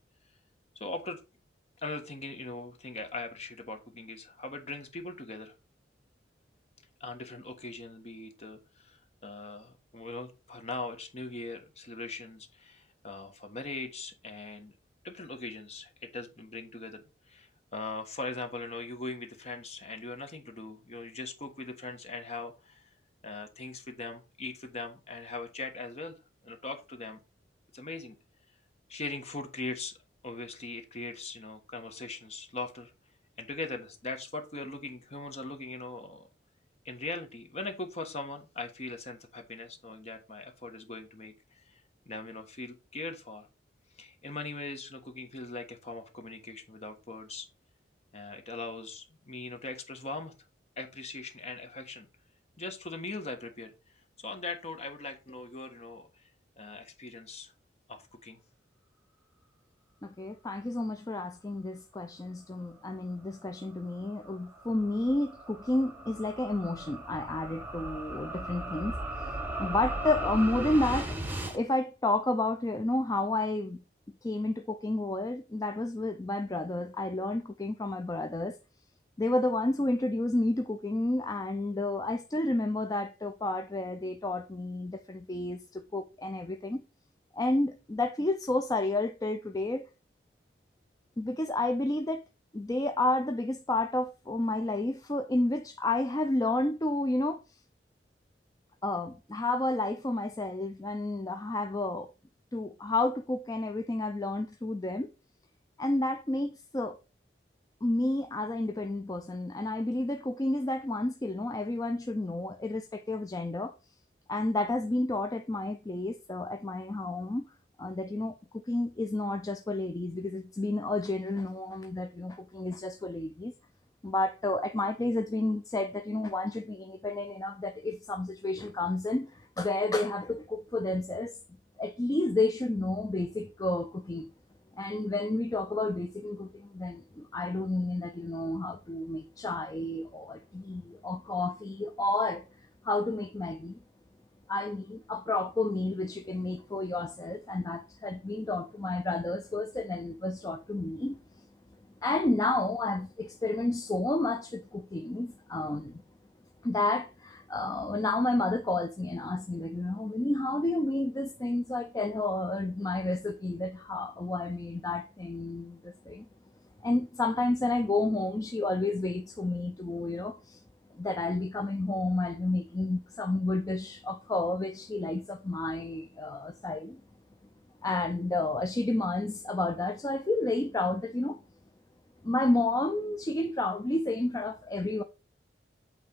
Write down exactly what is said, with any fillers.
So after another thing, you know, thing I, I appreciate about cooking is how it brings people together on different occasions, be it uh, uh, well, for now it's New Year celebrations, uh, for marriage and different occasions. It does bring together. Uh, for example, you know, you're going with the friends and you have nothing to do. You know, you just cook with the friends and have uh, things with them, eat with them, and have a chat as well. You know, talk to them. It's amazing. Sharing food creates, obviously, it creates, you know, conversations, laughter, and togetherness. That's what we are looking. Humans are looking, you know, in reality. When I cook for someone, I feel a sense of happiness, knowing that my effort is going to make them, you know, feel cared for. In many ways, you know, cooking feels like a form of communication without words. Uh, it allows me, you know, to express warmth, appreciation, and affection just through the meals I prepared. So, on that note, I would like to know your, you know, uh, experience of cooking. Okay, thank you so much for asking these questions to I mean this question to me. Uh, For me, cooking is like an emotion. I add it to different things. But uh, more than that, if I talk about you know how I came into cooking world, that was with my brothers. I learned cooking from my brothers. They were the ones who introduced me to cooking, and uh, I still remember that uh, part where they taught me different ways to cook and everything. And that feels so surreal till today, because I believe that they are the biggest part of uh, my life, uh, in which I have learned to, you know, uh, have a life for myself, and have a to how to cook and everything I've learned through them, and that makes uh, me as an independent person. And I believe that cooking is that one skill no everyone should know, irrespective of gender, and that has been taught at my place, uh, at my home, uh, that you know cooking is not just for ladies, because it's been a general norm that you know cooking is just for ladies. But uh, at my place it's been said that you know one should be independent enough that if some situation comes in where they have to cook for themselves, at least they should know basic uh, cooking. And when we talk about basic in cooking, then I don't mean that you know how to make chai or tea or coffee or how to make Maggie. I mean a proper meal which you can make for yourself, and that had been taught to my brothers first, and then it was taught to me. And now I've experimented so much with cooking, um, that uh, now my mother calls me and asks me like, you know, Winnie, how do you make this thing? So I tell her my recipe, that how, how I made that thing, this thing. And sometimes when I go home, she always waits for me to, you know, that I'll be coming home, I'll be making some good dish of her, which she likes of my uh, style. And uh, she demands about that. So I feel very proud that, you know, my mom, she can proudly say in front of everyone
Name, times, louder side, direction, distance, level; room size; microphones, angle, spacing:
voice 1, 0.7-1.2 1.8-5.5 7.0-14.7 15.0-22.9 23.2-27.2 27.7-28.2 28.9-29.9 30.2-32.9 33.4-36.3 36.8-41.8 42.1-43.5 44.0-47.5 48.1-50.3 50.8-52.1 52.6-53.7 54.2-56.1 56.6-57.5 57.9-58.4, left 3 dB, 40° left, 1.3 m, -40 dB
voice 2, 60.0-69.0 69.6-71.2 71.5-73.8 74.2-78.6 79.2-86.8 87.3-89.9 91.2-92.2 92.5-97.4 98.8-102.1 102.5-105.1 105.8-107.0 107.8-113.7 114.3-117.4 117.8-123.5 124.0-131.3 131.8-134.3 134.8-142.5 142.8-143.8 144.5-151.2 152.0-156.0 156.6-166.3 166.8-170.6 170.9-177.0 177.8-181.4 182.2-185.0, left 2 dB, 20° left, 0.4 m, -31 dB
sound 1, 63.7-71.6, right 1 dB, 10° right, 1.1 m, -37 dB
8.6 x 3.4 x 5.2 m
head